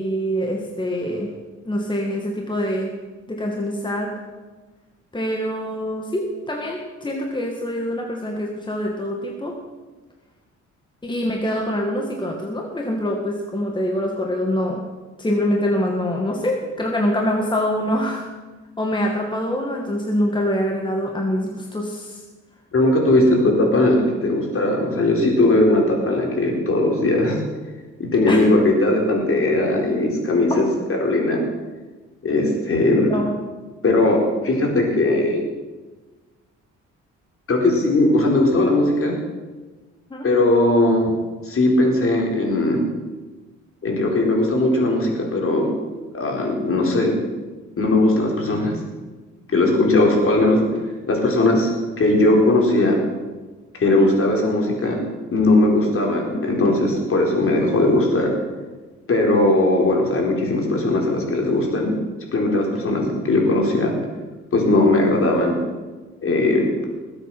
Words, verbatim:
y este, no sé, ese tipo de, de canciones sad. Pero sí, también siento que soy una persona que he escuchado de todo tipo y me he quedado con algunos y con otros, ¿no? Por ejemplo, pues como te digo, los corridos no, simplemente nomás no, no sé, creo que nunca me ha gustado uno o me ha atrapado uno, entonces nunca lo he agregado a mis gustos. Pero nunca tuviste tu etapa en la que te gustara. O sea, yo sí tuve una etapa en la que todos los días y tenía mi gorrita de Pantera y mis camisas Carolina. Este, No. pero fíjate que creo que sí, o sea, me gustaba la música, pero sí pensé en, en que, ok, me gusta mucho la música, pero ah, no sé, no me gustan las personas que lo escuchaban, o al menos las personas que yo conocía que le gustaba esa música no me gustaban, entonces por eso me dejó de gustar. Pero bueno, o sea, hay muchísimas personas a las que les gustan, simplemente las personas que yo conocía pues no me agradaban. Eh,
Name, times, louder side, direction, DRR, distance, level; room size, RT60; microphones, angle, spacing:
voice 1, 0.0-1.3 1.7-2.9 3.3-4.1 5.1-9.6 11.0-14.8 15.2-18.3 18.8-22.2 28.3-28.4 33.1-33.3 40.1-40.3 53.9-54.1, equal, 15° left, 0 dB, 1.9 m, -24 dB
voice 2, 22.7-27.4 28.0-31.4 32.2-33.1 33.8-35.4 37.5-39.2 40.2-41.1 41.4-42.8 43.8-45.7 46.1-47.2 47.8-48.8 49.5-50.7 51.1-51.7 52.0-53.0 53.7-55.0 55.3-58.3 59.1-61.9 62.3-63.9 64.5-65.5 66.2-66.7, left 2 dB, 45° left, 0 dB, 4.3 m, -18 dB
20.0 x 8.5 x 6.0 m, 1.3 s
cardioid pair, 90°, 30 cm